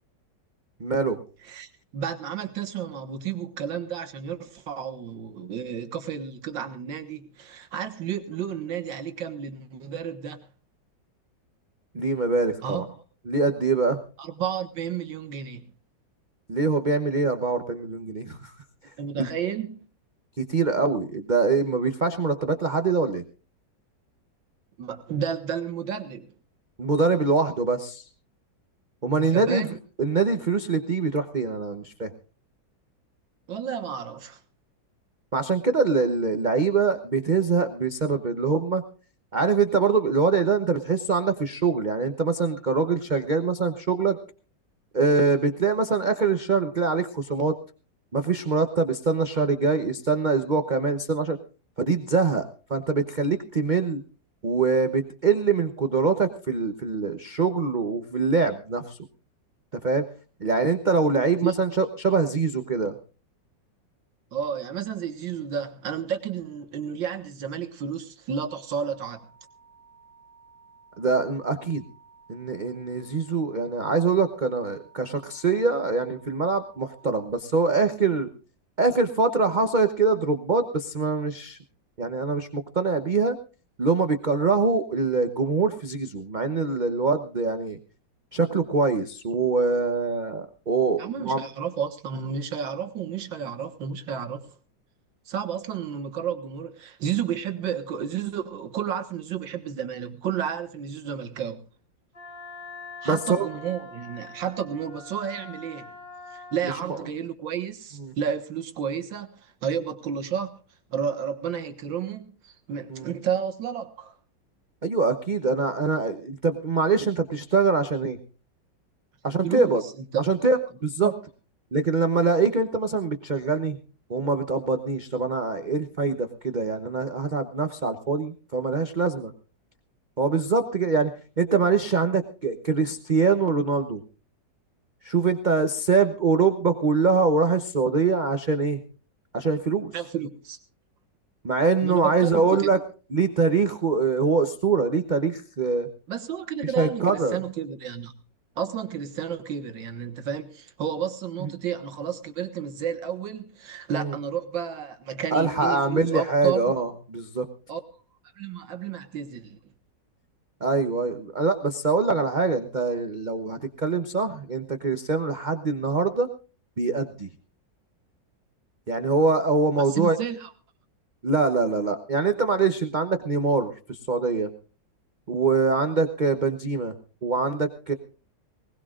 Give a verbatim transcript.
ماله؟ بعد ما عمل تسوية مع ابو طيب والكلام ده عشان يرفعوا آه، كفر كده عن النادي. عارف ليه له النادي عليه كام للمدرب ده؟ ليه مبالغ طبعا. اه، ليه قد ايه بقى؟ اربعة واربعين مليون جنيه. ليه هو بيعمل ايه اربعة واربعين مليون جنيه؟ انت متخيل؟ كتير قوي ده. ايه ما بيدفعش مرتبات لحد ده ولا ايه؟ ما- ده ده المدرب. المدرب لوحده بس؟ امال انت النادي الف... فاهم؟ النادي الفلوس اللي بتيجي بتروح فين؟ انا مش فاهم. والله ما اعرف. فعشان كده الل- الل- اللعيبه بتزهق بسبب اللي هم. عارف انت برضو الوضع ده انت بتحسه عندك في الشغل. يعني انت مثلا كراجل شغال مثلا في شغلك، آه، بتلاقي مثلا اخر الشهر بتلاقي عليك خصومات. مفيش مرتب، استنى الشهر الجاي، استنى اسبوع كمان، استنى عشان. فدي تزهق، فانت بتخليك تمل وبتقل من قدراتك في ال- في الشغل وفي اللعب نفسه. انت فاهم؟ يعني انت لو لعيب مثلا ش- شبه زيزو كده. اه، يعني مثلا زي زيزو ده انا متاكد إن انه ليه عند الزمالك فلوس لا تحصى ولا تعد. ده اكيد ان ان زيزو، يعني عايز اقول لك انا كشخصيه يعني في الملعب محترم، بس هو اخر اخر فتره حصلت كده دروبات، بس ما مش يعني انا مش مقتنع بيها. اللي هما بيكرهوا الجمهور في زيزو مع ان ال- الواد يعني شكله كويس و, يا و... عم مش وع- هيعرفوا اصلا، مش هيعرفوا مش هيعرفوا مش هيعرفوا. صعب اصلا انه يقرر الجمهور. زيزو بيحب ك- زيزو، كله عارف ان زيزو بيحب الزمالك، وكله عارف ان زيزو زملكاوي. بس حتى هو الجمهور، يعني حتى الجمهور، بس هو هيعمل ايه؟ لاقي مش عرض م... جاي له كويس، مم. لاقي فلوس كويسه، هيقبض كل شهر، ر- ربنا هيكرمه. م- مم. انت واصله لك. ايوه اكيد. انا انا انت معلش انت بتشتغل عشان ايه؟ عشان تقبض. فلوس انت. عشان تقبض بالظبط. لكن لما الاقيك انت مثلا بتشغلني وما بتقبضنيش، طب انا ايه الفايده في كده؟ يعني انا هتعب نفسي على الفاضي فما لهاش لازمه. هو بالظبط كده. يعني انت معلش عندك كريستيانو رونالدو. شوف انت ساب اوروبا كلها وراح السعوديه عشان ايه؟ عشان عشان الفلوس. فلوس. مع ما انا انه عايز بتكلم في اقول كده. لك ليه تاريخ، هو اسطوره ليه تاريخ بس هو كده مش كده يعني هيتكرر. كريستيانو كبر يعني. اصلا كريستيانو كبر، يعني انت فاهم. هو بص النقطة ايه، انا خلاص كبرت مش زي الاول. لا، انا اروح بقى مكان الحق يديني اعمل فلوس لي حاجه، اكتر. اه بالظبط. اه، قبل ما قبل ما اعتزل. ايوه ايوه. لا بس اقول لك على حاجه. انت لو هتتكلم صح، انت كريستيانو لحد النهارده بيأدي. يعني هو هو بس مش موضوع. زي الاول. لا لا لا لا، يعني انت معلش انت عندك نيمار في السعوديه، وعندك بنزيما، وعندك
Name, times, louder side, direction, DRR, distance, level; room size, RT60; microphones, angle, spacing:
voice 1, 0.8-1.2 11.9-12.9 13.3-14.0 16.5-18.5 19.1-19.3 20.4-23.2 26.8-28.0 29.0-29.7 30.0-32.1 35.3-38.8 39.3-44.2 44.9-47.5 48.1-51.4 51.8-54.0 54.4-59.0 59.8-60.0 60.4-63.0 71.0-71.8 72.3-78.3 78.8-81.6 82.0-83.4 83.8-87.8 88.3-91.4 103.0-103.5 108.0-108.1 112.9-113.1 114.8-118.2 119.2-119.8 120.3-121.1 121.7-123.8 124.1-129.3 130.2-131.1 131.4-134.0 135.0-138.8 139.3-139.9 141.4-142.8 143.1-145.9 146.8-147.4 151.4-151.5 153.9-154.1 155.3-157.4 160.6-166.3 166.8-167.3 168.9-170.2 171.2-174.5 175.3-176.9 177.2-177.9, right 4 dB, 35° right, 7 dB, 0.7 m, -24 dB
voice 2, 1.5-10.4 12.6-12.9 14.2-15.7 19.0-19.8 24.8-26.3 29.1-29.8 33.5-34.4 61.1-61.5 64.3-69.3 91.0-94.5 95.3-101.6 103.0-105.9 106.3-110.6 110.9-114.1 119.4-120.3 121.0-121.1 139.9-140.6 141.8-142.7 146.1-148.1 148.6-156.7 157.7-157.8 158.4-159.6 169.9-170.5, right 8 dB, 75° right, 6 dB, 2.1 m, -31 dB
sound 1, 68.7-77.3, right 5 dB, 50° left, 6.9 m, -55 dB
Wind instrument woodwind instrument, 102.1-106.7, left 3 dB, 65° left, 7.5 m, -43 dB
20.0 x 19.0 x 2.5 m, 0.36 s
omnidirectional pair, 2.1 m